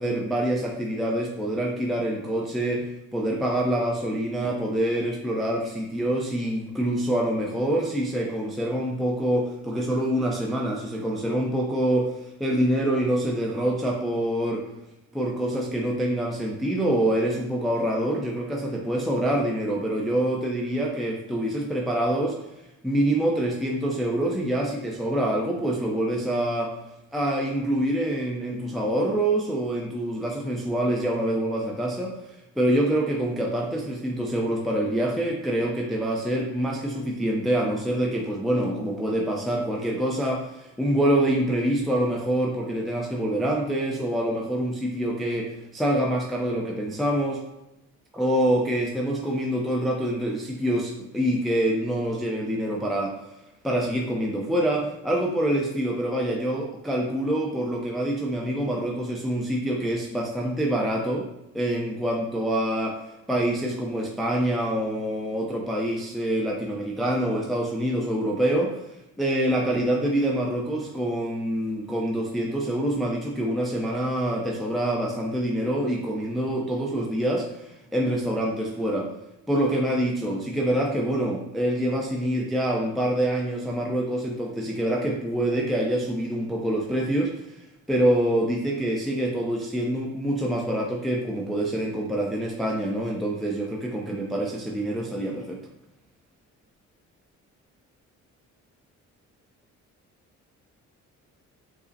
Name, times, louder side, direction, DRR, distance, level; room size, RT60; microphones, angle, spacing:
voice 1, 0.0-14.7 15.1-22.4 22.8-26.8 27.1-47.4 48.1-53.2 53.6-61.3 61.5-63.0 63.3-68.8 69.2-79.1 79.5-87.6 87.9-95.6, right 1 dB, ahead, -1 dB, 0.4 m, -26 dB
4.9 x 2.0 x 2.6 m, 0.91 s
cardioid pair, 90°, 30 cm